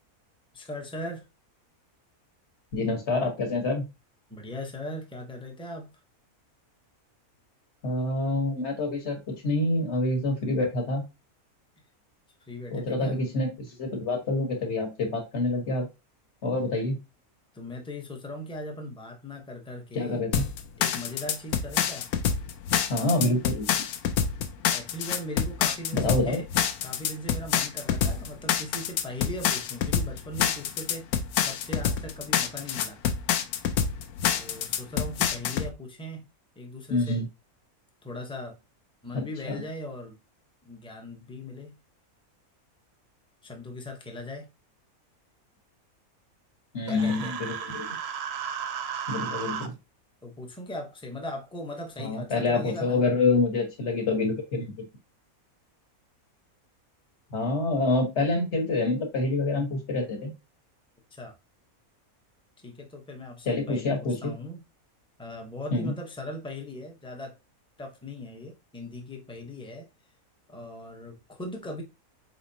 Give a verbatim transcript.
नमस्कार सर। जी नमस्कार। आप कैसे हैं सर? बढ़िया सर, क्या कर रहे थे आप? अ, मैं तो अभी सर कुछ नहीं, अभी एकदम फ्री बैठा था। फ्री बैठे सोच थे रहा था क्या? कि किसी ने किसी से कुछ बात कर लूँ कि तभी आपसे बात करने लग गया आप। और बताइए। तो मैं तो ये सोच रहा हूँ कि आज अपन बात ना कर कर के क्या कर रहे थे? एक मज़ेदार चीज़ करें क्या? हाँ हाँ, बिल्कुल बिल्कुल। एक्चुअली यार मेरे को काफ़ी दिन से बताओ मुझे बताओ। काफ़ी दिन से मेरा मन कर रहा था, मतलब किसी से पहेलियाँ पूछूं, क्योंकि बचपन में पूछते थे, तब से आज तक कभी मौका नहीं मिला। तो सोच रहा हूँ कि पहेलियाँ पूछें एक दूसरे से, हम्म। थोड़ा सा मन भी अच्छा। बहल जाए और ज्ञान भी मिले, शब्दों के साथ खेला जाए। क्या कहते हम्म, हैं? बिल्कुल बिल्कुल। बिल्कुल बिल्कुल। तो पूछूं क्या आपसे, मतलब आपको मतलब सही हाँ, अच्छा पहले तो आप लगेगा पूछो, ना? अगर मुझे अच्छी लगी तो बिल्कुल फिर बिल्कुल। हाँ। अ, पहले हम खेलते थे, मतलब पहेली वगैरह हम पूछते रहते थे। अच्छा, ठीक है, तो फिर मैं आपसे चलिए एक पूछिए, पहेली आप पूछता पूछिए। हूँ। अ, बहुत ही हम्म। मतलब सरल पहेली है, ज़्यादा टफ नहीं है, ये हिंदी की एक पहेली है। और खुद कभी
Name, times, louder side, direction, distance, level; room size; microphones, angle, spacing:
voice 1, 0.5-1.3 4.3-5.9 12.4-13.2 17.5-20.2 20.8-22.1 24.7-26.5 26.8-31.1 31.5-33.0 34.3-36.3 36.6-37.2 38.0-38.6 39.0-40.2 40.6-41.7 43.4-44.5 46.9-47.4 50.2-53.0 61.1-61.3 62.6-64.6 65.2-67.4 67.8-69.9 70.5-71.8, left 1 dB, 5° left, 0.5 m, -39 dB
voice 2, 2.7-3.8 7.8-11.0 12.7-13.5 13.8-15.9 16.4-17.0 19.9-20.4 22.9-23.7 25.9-26.4 36.9-37.2 39.1-39.6 46.7-47.8 49.1-49.7 52.0-54.7 57.3-60.3 63.5-64.3 65.7-65.9, left 2 dB, 50° left, 1.4 m, -27 dB
sound 1, 20.3-35.7, left 8 dB, 80° left, 1.1 m, -27 dB
Human voice, 46.9-49.7, right 8 dB, 60° right, 0.7 m, -34 dB
4.3 x 4.1 x 2.7 m
omnidirectional pair, 1.5 m